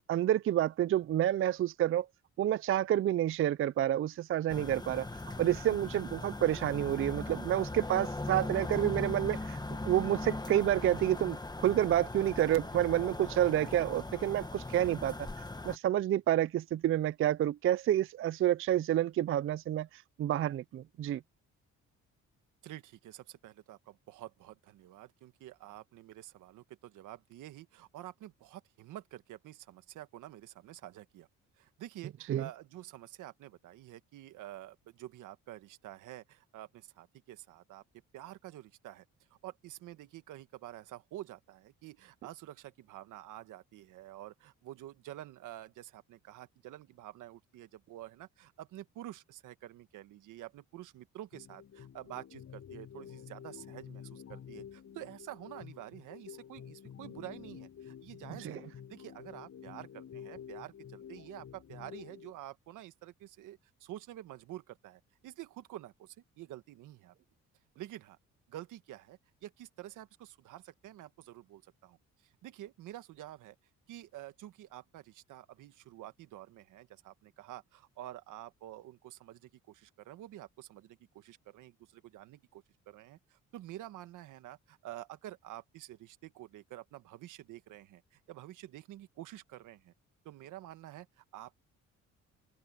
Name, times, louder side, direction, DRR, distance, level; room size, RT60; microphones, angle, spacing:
voice 1, 0.1-2.1 2.4-5.1 5.4-9.6 9.8-15.3 15.6-21.2 32.3-32.4 58.4-58.6, right 12 dB, 45° right, 0.4 m, -29 dB
sound 1, 4.5-15.8, left 2 dB, 15° left, 1.6 m, -39 dB
voice 2, 22.6-31.3 31.6-37.8 38.1-39.0 39.3-58.6 58.9-67.1 67.8-68.2 68.5-72.0 72.2-73.5 73.9-89.9 90.2-91.6, right 14 dB, 85° right, 1.5 m, -49 dB
sound 2, 51.3-62.3, left 8 dB, 60° left, 7.0 m, -49 dB
open air
cardioid pair, 90°, 30 cm